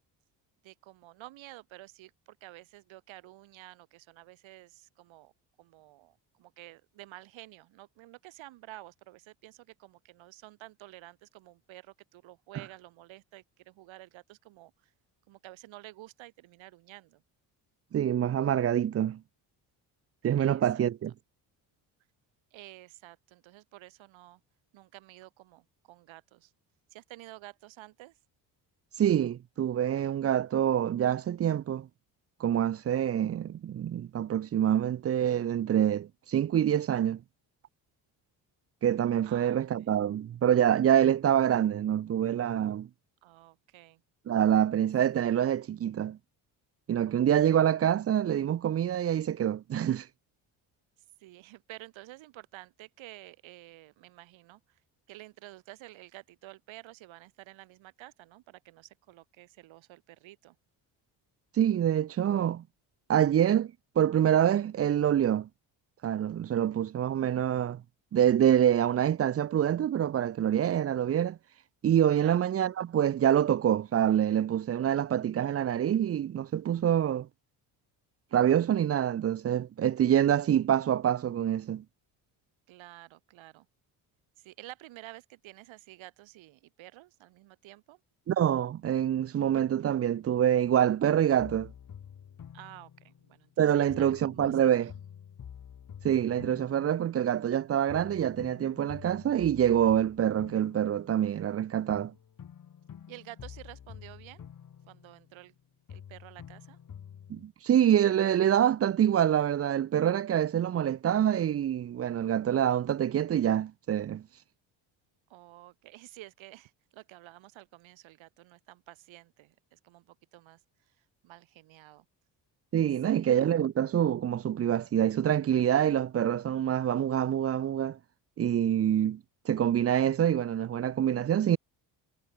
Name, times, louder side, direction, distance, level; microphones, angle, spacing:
voice 1, 0.6-5.3 5.6-14.9 15.3-17.2 20.4-20.9 22.5-24.4 24.7-26.5 26.9-28.2 39.2-39.6 43.2-44.0 51.2-54.8 55.1-60.6 72.2-72.4 82.7-83.7 84.4-88.0 92.5-94.9 103.1-104.5 104.9-105.6 105.9-106.8 115.3-122.1 123.1-123.3, right 17 dB, 75° right, 2.1 m, -51 dB
voice 2, 17.9-19.2 20.2-21.1 29.0-31.9 32.4-37.2 38.8-42.9 44.3-46.2 46.9-50.1 61.6-62.6 63.1-65.5 66.0-67.8 68.1-71.4 71.8-77.3 78.3-81.8 88.3-91.7 93.6-94.9 96.0-102.1 107.3-114.2 122.7-128.0 128.4-129.2 129.5-131.6, right 10 dB, 30° right, 0.5 m, -26 dB
sound 1, 91.4-93.5 93.9-97.6 97.9-101.5 101.9-105.6 105.9-107.5, left 8 dB, 45° left, 2.2 m, -48 dB
supercardioid pair, 75°, 47 cm